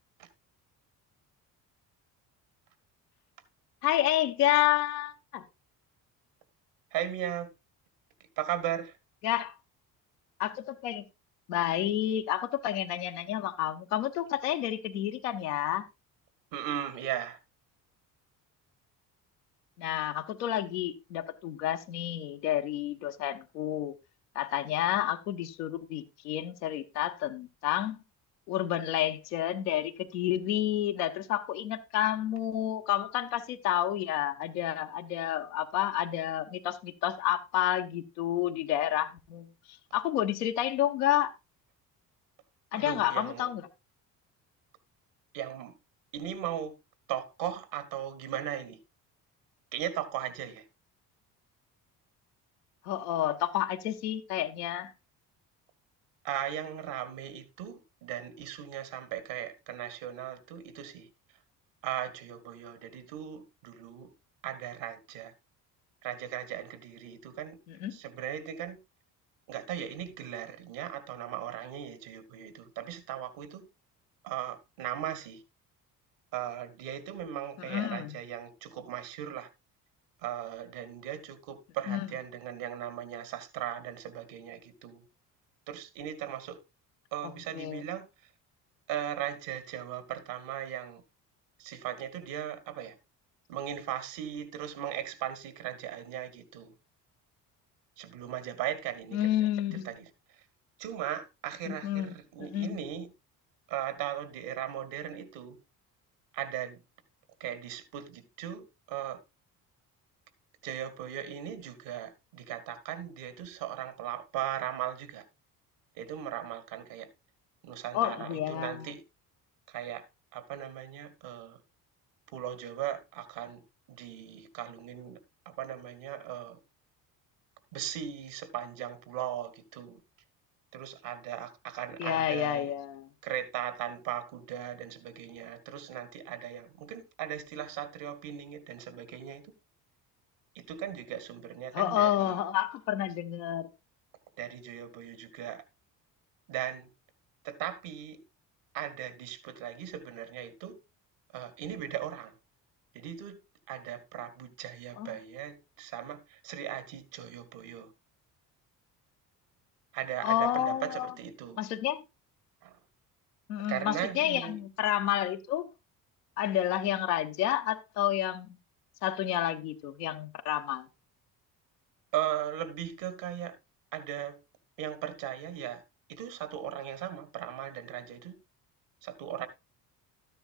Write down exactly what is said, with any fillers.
Hai Ega, Hai Mia, apa kabar? gak, aku tuh pengen baik. Aku tuh pengen nanya-nanya sama kamu. Kamu tuh katanya dari Kediri kan ya? Hmm, ya. Nah, aku tuh lagi dapat tugas nih dari dosenku. Katanya aku disuruh bikin cerita tentang urban legend dari Kediri. Nah, terus aku ingat kamu. Kamu kan pasti tahu ya, ada ada apa? Ada mitos-mitos apa gitu di daerahmu. Aku mau diceritain dong, gak? Ada Aduh, nggak? Kamu tahu yang nggak? yang ini mau tokoh atau gimana ini? Kayaknya tokoh aja ya. Oh, oh, tokoh aja sih kayaknya. Ah, yang rame itu dan isunya sampai kayak ke nasional itu itu sih. Ah, Joyoboyo. Jadi itu dulu ada raja, raja kerajaan Kediri itu kan Mm-mm. sebenarnya itu kan nggak tahu ya ini gelarnya atau nama orangnya ya Joyoboyo itu. Tapi setahu aku itu eh, nama sih. Eh, dia itu memang kayak Mm-mm. raja yang cukup masyhur lah. Eh, dan dia cukup perhatian Mm-mm. dengan yang namanya sastra dan sebagainya gitu. Terus ini termasuk eh, bisa Oke. dibilang eh, raja Jawa pertama yang sifatnya itu dia apa ya? Menginvasi terus mengekspansi kerajaannya gitu. Sebelum Majapahit kan ini kan Hmm. ceritanya. Cuma akhir-akhir Mm-mm. Mm-mm. ini eh, atau di era modern itu ada kayak dispute gitu. eh, Jayabaya ini juga dikatakan dia itu seorang pela- peramal juga. Dia itu meramalkan kayak Oh Nusantara itu iya. nanti kayak apa namanya eh, Pulau Jawa akan dikalungin apa namanya eh, besi sepanjang pulau gitu. Terus ada akan Iya, ada iya, iya. kereta tanpa kuda dan sebagainya. Terus nanti ada yang mungkin ada istilah Satrio Piningit dan sebagainya itu. Itu kan juga sumbernya Oh, kan oh, dari oh, aku pernah dengar. dari Joyoboyo juga. Dan tetapi ada dispute lagi sebenarnya itu eh, ini beda orang. Jadi itu ada Prabu Oh, Jayabaya sama Sri Aji Joyoboyo. Ada ada pendapat oh, seperti itu. maksudnya, mm, Karena maksudnya yang gini, peramal itu adalah yang raja atau yang satunya lagi tuh, yang peramal? eh, lebih ke kayak ada yang percaya ya itu satu orang yang sama, peramal dan raja itu satu orang.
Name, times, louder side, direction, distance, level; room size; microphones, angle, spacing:
voice 1, 3.8-5.4 9.2-9.6 10.4-11.0 11.5-15.8 19.8-23.9 24.3-28.0 28.5-41.3 42.7-43.6 52.8-54.9 67.7-68.0 77.6-78.2 81.9-82.1 87.2-87.8 99.1-99.9 101.7-102.1 102.4-102.8 117.9-118.9 132.0-133.1 141.7-143.7 155.0-155.2 160.2-161.1 161.6-162.0 163.5-165.7 166.4-168.6 169.0-170.9, left 12 dB, 65° left, 1.3 m, -30 dB
voice 2, 6.9-7.5 8.4-8.9 16.5-17.4 42.7-43.5 45.3-45.7 46.1-46.8 47.1-48.8 49.7-50.7 56.2-61.1 61.8-64.1 64.4-65.3 66.0-67.6 67.9-68.8 69.5-73.7 74.2-75.4 76.3-79.5 80.2-85.0 85.7-86.6 87.1-88.3 88.9-91.0 91.6-93.0 93.5-96.7 98.0-99.3 99.9-100.1 100.8-103.1 103.7-105.6 106.3-106.8 107.4-109.2 110.6-115.2 116.0-117.1 117.6-119.0 119.7-120.0 120.3-121.6 122.3-125.2 125.5-126.6 127.7-130.0 130.7-132.7 133.2-139.5 140.6-142.4 144.4-145.6 146.5-146.9 147.4-148.2 148.7-150.8 151.3-152.3 152.9-153.4 153.7-157.9 159.9-161.7 162.6-162.8 163.7-164.6 172.1-173.6 173.9-174.4 174.8-175.8 176.1-178.4 179.0-179.5, right 11 dB, 60° right, 1.9 m, -38 dB
13.5 x 10.0 x 2.4 m
figure-of-eight pair, 50°, 49 cm